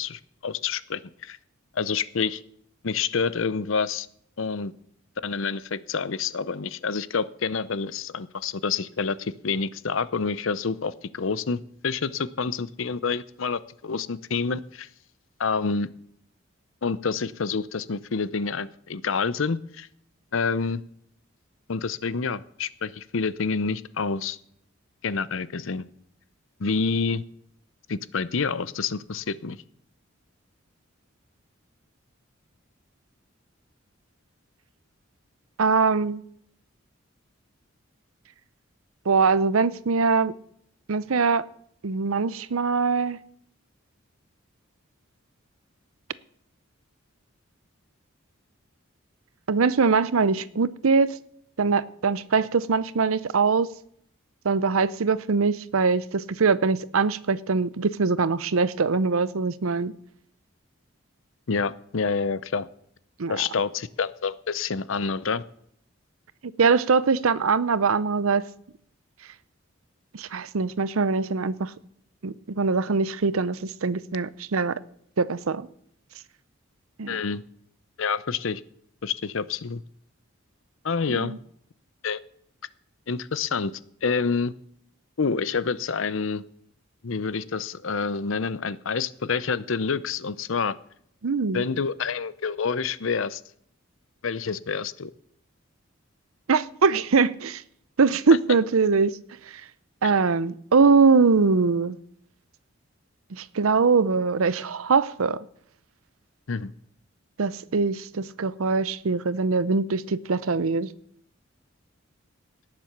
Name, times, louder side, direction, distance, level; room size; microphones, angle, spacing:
voice 1, 0.0-1.4 1.8-2.4 2.8-4.1 4.4-4.7 5.2-14.9 15.4-15.9 16.8-19.9 20.3-20.8 21.7-24.4 25.0-25.8 26.6-27.2 27.9-29.6 61.5-62.7 63.3-65.4 77.1-77.4 78.0-78.6 79.0-79.8 80.8-81.3 82.0-82.2 83.1-83.7 84.0-84.5 85.2-86.4 87.0-90.8 91.5-93.4 94.2-95.1 106.5-106.7, left 5 dB, 70° left, 0.6 m, -28 dB
voice 2, 35.6-36.2 39.1-40.3 40.9-41.4 41.8-43.2 49.5-51.2 51.6-53.7 54.4-59.9 63.2-63.4 66.6-68.4 70.1-71.7 72.2-74.8 75.2-75.7 77.0-77.2 81.1-81.4 91.2-91.7 96.5-97.6 98.0-99.2 99.5-99.6 100.0-102.0 103.3-105.4 107.4-110.9, right 4 dB, 90° right, 0.6 m, -22 dB
18.0 x 7.5 x 6.0 m
head